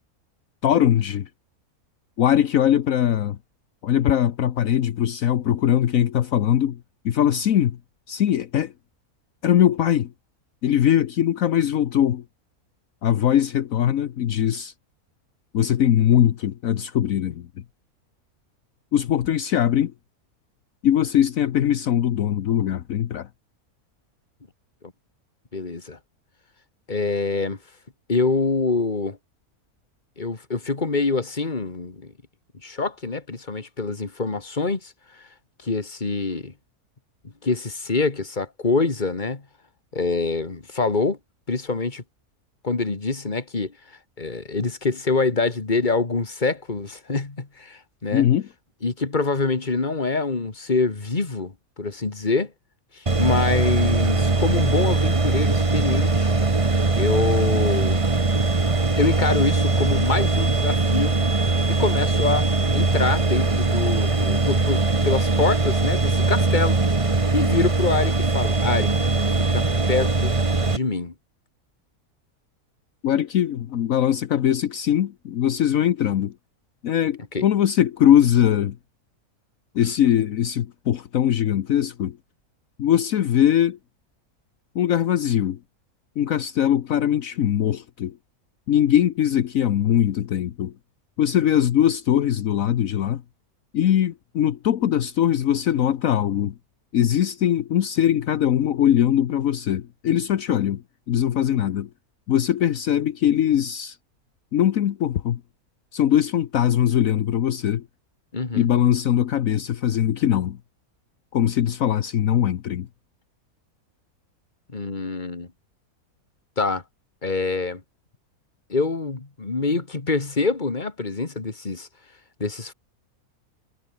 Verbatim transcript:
Torund. O Arik olha para olha para para a parede, para o céu, procurando quem é que tá falando e fala: Sim, sim, é, era meu pai. Ele veio aqui e nunca mais voltou. A voz retorna e diz: Você tem muito a descobrir ainda. Os portões se abrem e vocês têm a permissão do dono do lugar para entrar. Beleza. É, eu, eu, eu fico meio assim, em choque, né? Principalmente pelas informações que esse, que esse ser, que essa coisa, né? é, falou, principalmente quando ele disse, né, que é, ele esqueceu a idade dele há alguns séculos, né? Uhum. E que provavelmente ele não é um ser vivo, por assim dizer, mas como um bom aventureiro experiente, eu eu encaro isso como mais um desafio e começo a entrar dentro do, do- por- pelas portas, né, desse castelo e viro pro Arik e falo: Arik, fica perto de mim. O Eric balança a cabeça que sim, vocês vão entrando. É, Ok. quando você cruza esse, esse portão gigantesco, você vê um lugar vazio, um castelo claramente morto. Ninguém pisa aqui há muito tempo. Você vê as duas torres do lado de lá, e no topo das torres você nota algo. Existem um ser em cada uma olhando para você. Eles só te olham, eles não fazem nada. Você percebe que eles não têm corpo. São dois fantasmas olhando para você e Uhum. balançando a cabeça, fazendo que não. Como se eles falassem: não entrem. Hum, tá. É, eu meio que percebo, né, a presença desses desses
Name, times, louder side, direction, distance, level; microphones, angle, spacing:
voice 1, 0.6-1.3 2.2-3.4 3.8-6.8 7.0-7.8 8.1-8.7 9.4-10.1 10.6-12.2 13.0-14.7 15.5-17.5 18.9-19.9 20.8-23.3 48.1-48.5 73.0-76.3 76.8-78.8 79.7-82.2 82.8-83.8 84.7-85.6 86.2-88.2 88.7-90.7 91.2-93.2 93.7-96.5 96.9-101.9 102.3-104.0 104.5-105.4 105.9-107.8 108.5-110.6 111.3-112.9, left 10 dB, 70° left, 1.2 m, -21 dB
voice 2, 25.5-26.0 26.9-27.6 28.1-29.2 30.2-32.1 32.6-34.9 35.6-36.5 37.4-39.4 39.9-41.2 41.5-42.0 42.6-43.7 44.2-48.2 48.8-52.5 52.9-56.3 57.0-58.1 59.0-61.2 61.8-66.8 67.3-68.9 69.5-70.3 70.6-71.1 77.3-77.4 108.3-108.7 114.7-115.5 116.6-116.8 117.2-117.8 118.7-121.9 122.4-122.7, left 3 dB, 30° left, 2.2 m, -25 dB
sound 1, 53.1-70.8, right 3 dB, 20° right, 1.4 m, -21 dB
omnidirectional pair, 1.5 m